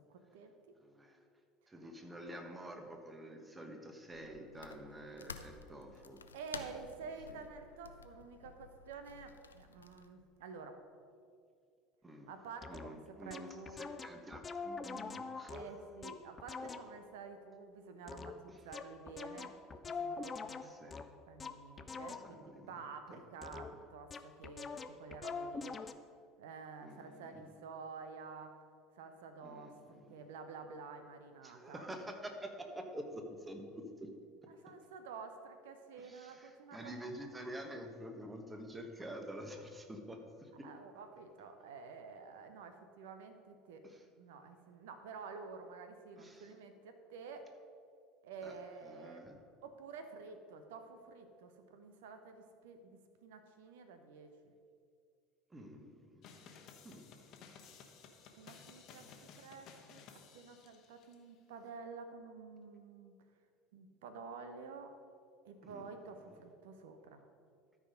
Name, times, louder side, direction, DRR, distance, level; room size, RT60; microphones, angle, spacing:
voice 1, 0.1-0.5 6.3-10.8 12.3-13.9 15.5-20.7 21.3-25.8 26.4-28.6 28.9-31.9 34.5-36.9 37.2-37.3 40.6-47.5 48.2-49.2 49.6-54.5 58.3-60.1 60.3-63.2 63.7-64.9 65.4-67.2, right 5 dB, 65° right, 7 dB, 0.9 m, -50 dB
voice 2, 0.8-1.2 1.7-6.2 7.3-7.4 12.0-12.3 12.7-15.8 16.6-16.7 18.5-18.6 20.6-21.1 21.9-22.8 23.1-23.2 23.7-23.8 26.8-27.5 29.4-30.2 31.4-34.1 36.0-40.7 43.8-44.0 46.2-46.5 48.4-48.6 48.8-49.4 55.5-57.6 58.4-58.6 59.0-59.1 65.6-65.9, right 1 dB, 15° right, 4 dB, 1.3 m, -49 dB
Tearing rotten wood, 4.1-10.1, left 5 dB, 80° left, 0.4 m, -52 dB
sound 1, 12.6-12.9 13.3-17.0 18.1-22.5 23.4-23.8 24.1-25.9, left 4 dB, 25° left, 0.5 m, -44 dB
sound 2, 56.2-61.2, left 6 dB, 50° left, 1.1 m, -57 dB
13.0 x 5.0 x 5.1 m, 2.3 s
figure-of-eight pair, 70°, 0 cm